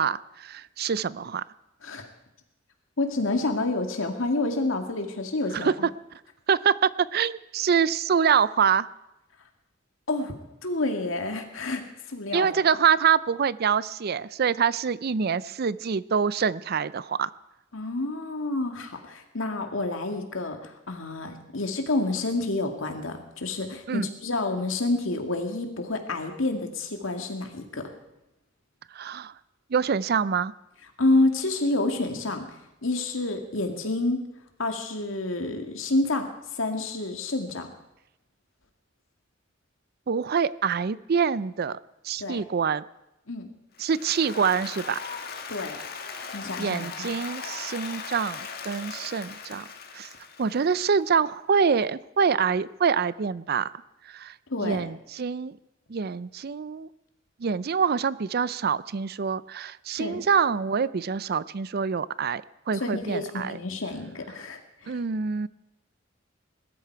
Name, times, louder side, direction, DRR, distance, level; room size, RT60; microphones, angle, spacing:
voice 1, 0.0-1.4 5.5-5.7 6.5-8.9 12.3-17.3 23.9-24.1 28.9-29.3 29.7-30.5 40.1-41.8 42.0-42.8 43.8-45.0 46.6-49.7 49.9-50.1 50.4-53.7 54.1-54.3 54.6-55.6 55.9-56.9 57.4-63.6 64.9-65.5, right 6 dB, 50° right, 18 dB, 0.4 m, -25 dB
voice 2, 3.0-5.9 10.1-11.8 12.1-12.5 17.7-20.6 20.9-27.9 31.0-32.5 32.8-34.2 34.6-36.3 36.5-37.7 42.2-42.4 43.3-43.5 45.5-45.8 46.3-47.1 54.5-54.8 60.0-60.2 62.7-65.0, left 2 dB, 90° left, 5 dB, 2.1 m, -28 dB
Applause, 43.8-51.0, left 5 dB, 50° left, 1.6 m, -39 dB
20.5 x 13.0 x 4.7 m, 0.91 s
head